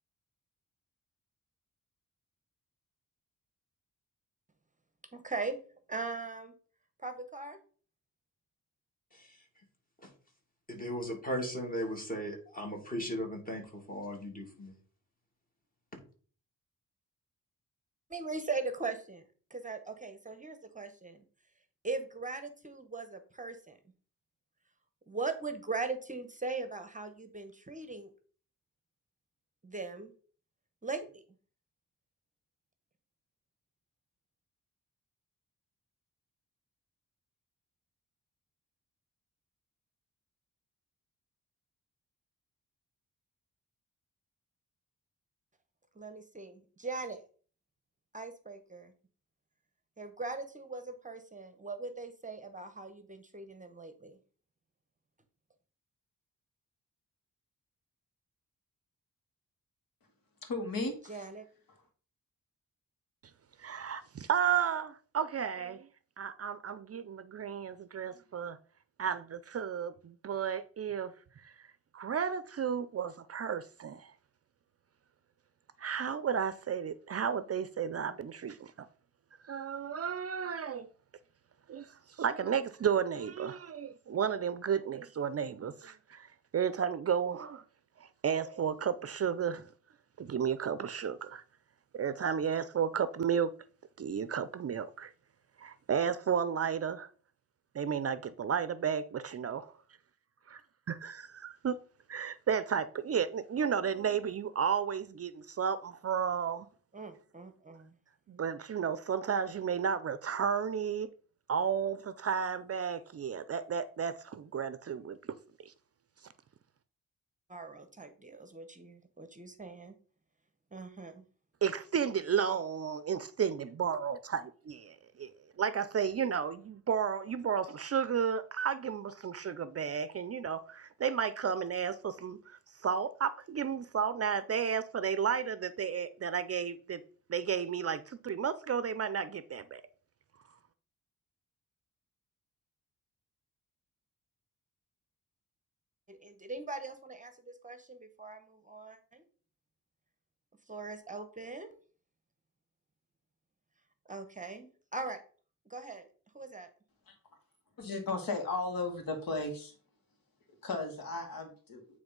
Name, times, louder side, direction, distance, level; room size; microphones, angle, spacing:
voice 1, 5.1-5.6 5.9-6.5 7.0-7.6 18.1-19.2 19.5-21.2 21.8-23.8 25.1-28.1 29.6-30.1 30.8-31.2 46.0-47.2 48.1-48.9 50.0-54.2 61.1-61.4 106.9-107.9 117.5-119.9 120.7-121.2 146.1-149.2 150.7-151.8 154.1-155.2 155.7-156.1 156.3-156.7, right 3 dB, 25° right, 0.8 m, -40 dB
voice 2, 10.7-14.7, equal, 25° left, 2.5 m, -37 dB
voice 3, 60.4-61.3 61.7-61.8 157.1-157.2 157.8-159.7 160.6-161.8, left 3 dB, 85° left, 1.8 m, -35 dB
voice 4, 63.6-65.9 66.2-68.6 69.0-71.1 71.4-71.5 71.9-74.1 75.8-78.7 79.4-80.9 81.7-86.3 86.5-87.6 88.0-89.7 90.2-91.4 91.9-93.5 94.0-95.1 95.6-97.1 97.7-99.7 100.9-101.8 102.1-106.7 108.3-111.1 111.5-115.2 115.7-115.8 121.6-125.3 125.6-137.0 137.3-139.8, right 7 dB, 45° right, 0.5 m, -33 dB
9.0 x 3.2 x 5.2 m
wide cardioid pair, 125°, 34 cm